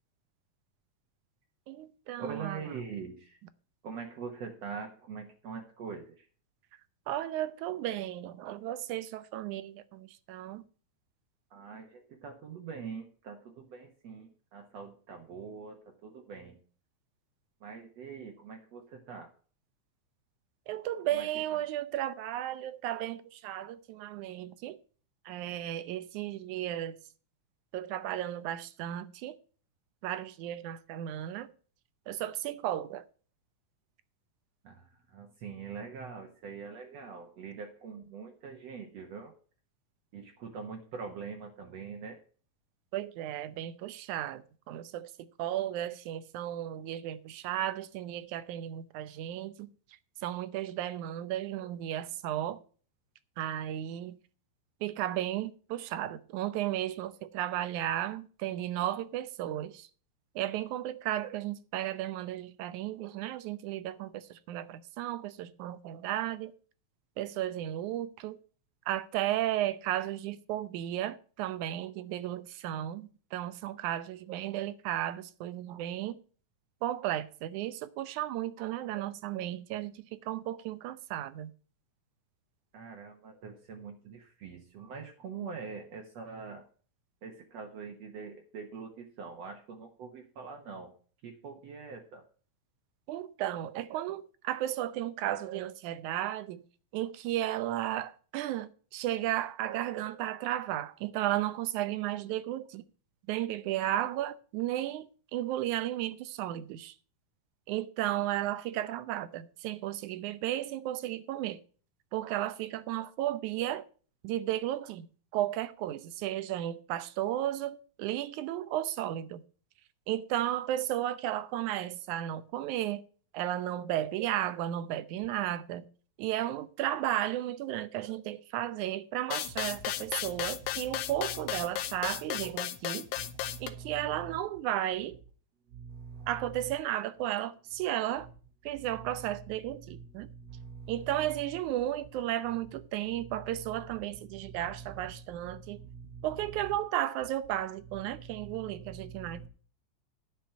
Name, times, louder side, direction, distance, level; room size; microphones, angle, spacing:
voice 1, 1.7-2.6 7.1-10.6 20.7-24.8 25.3-27.0 27.7-29.4 30.0-31.5 32.1-33.0 42.9-45.1 45.4-49.7 50.2-52.6 53.4-54.2 54.8-59.9 60.4-66.5 67.2-68.4 68.9-76.2 76.8-81.5 93.1-96.6 96.9-102.8 103.3-107.0 107.7-111.6 112.1-113.9 114.2-115.1 115.3-119.4 120.1-123.0 123.3-125.9 126.2-133.1 133.6-135.2 136.3-138.3 138.6-140.3 140.9-145.8 146.2-149.5, right 13 dB, 80° right, 2.2 m, -34 dB
voice 2, 2.2-3.4 3.8-6.3 11.5-16.6 17.6-19.3 21.1-21.6 34.6-39.3 40.1-42.2 82.7-86.7 87.2-90.9 91.2-92.2 129.8-129.9 130.2-131.0 133.0-134.4 135.7-136.8 138.9-139.4 139.8-141.4 143.2-144.0 144.3-146.8 148.1-149.5, right 5 dB, 65° right, 2.2 m, -44 dB
sound 1, 129.3-133.7, left 12 dB, 80° left, 1.3 m, -35 dB
10.5 x 5.1 x 7.8 m
omnidirectional pair, 3.4 m